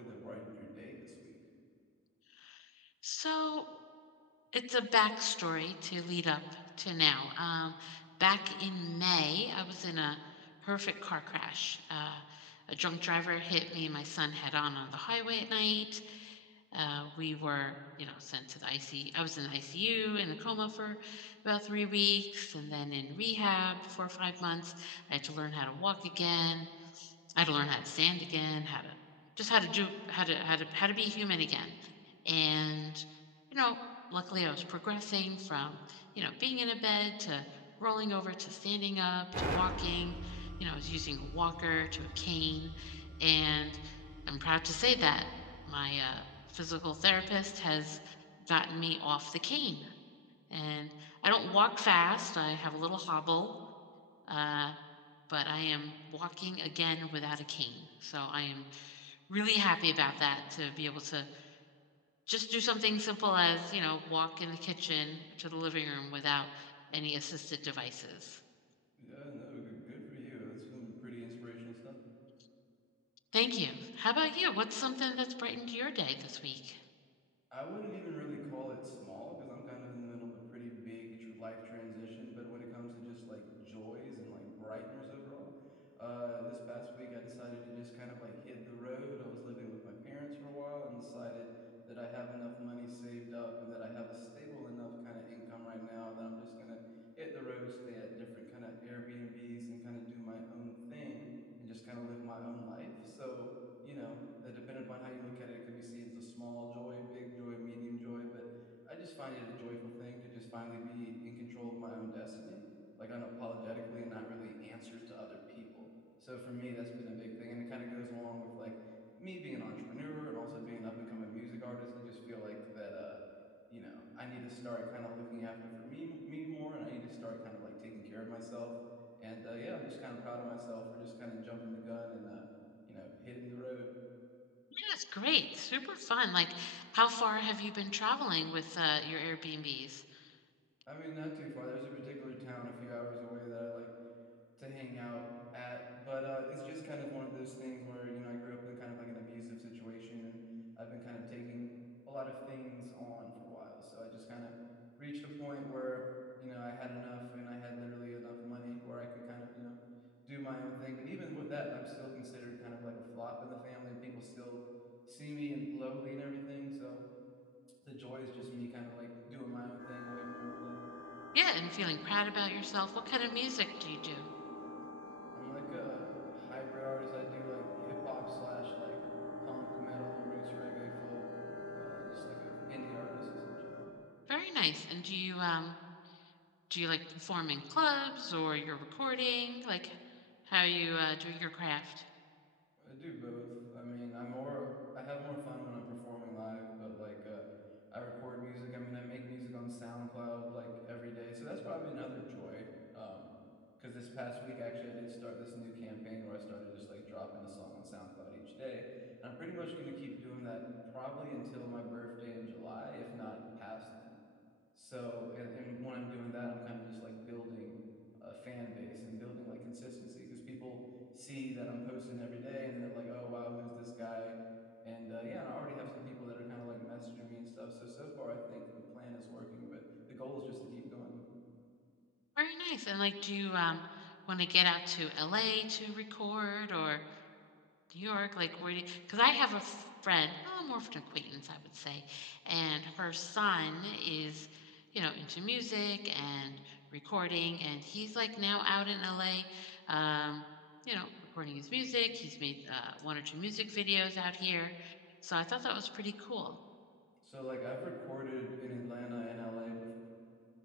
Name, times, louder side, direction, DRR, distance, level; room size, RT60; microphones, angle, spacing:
voice 1, 0.0-1.4 69.0-72.0 77.5-85.5 86.0-91.5 91.9-96.8 97.2-101.3 101.6-103.5 103.8-108.4 108.9-112.7 113.0-115.9 116.2-118.8 119.1-123.2 123.7-128.7 129.2-132.5 132.9-133.9 140.9-143.9 144.6-150.4 150.8-151.7 152.1-154.5 155.0-156.0 156.4-159.8 160.3-164.6 165.1-167.0 167.9-170.8 175.3-179.0 179.4-181.3 181.8-183.8 192.8-197.5 197.9-203.3 203.8-208.9 209.2-210.6 210.9-214.2 214.8-217.7 218.2-220.8 221.1-224.4 224.8-229.8 230.1-231.2 257.2-259.9, equal, ahead, -4 dB, 7.1 m, -46 dB
voice 2, 3.0-3.6 4.5-26.7 26.9-28.9 29.4-31.9 32.2-33.0 33.5-33.8 34.1-37.4 37.8-44.0 44.3-45.2 45.7-46.3 46.5-48.2 48.5-49.9 50.5-53.5 54.3-54.8 55.3-61.5 62.3-68.4 73.3-76.8 134.7-140.3 171.3-174.3 184.3-185.7 186.7-190.0 190.5-192.1 232.4-237.2 237.9-250.4 250.9-251.1 251.3-254.9 255.2-256.6, left 6 dB, 80° left, 9 dB, 1.1 m, -35 dB
sound 1, 39.3-47.4, right 1 dB, 45° right, 3.1 m, -44 dB
sound 2, 169.8-183.8, left 2 dB, 60° left, 5.0 m, -45 dB
27.5 x 24.0 x 6.3 m, 2.2 s
head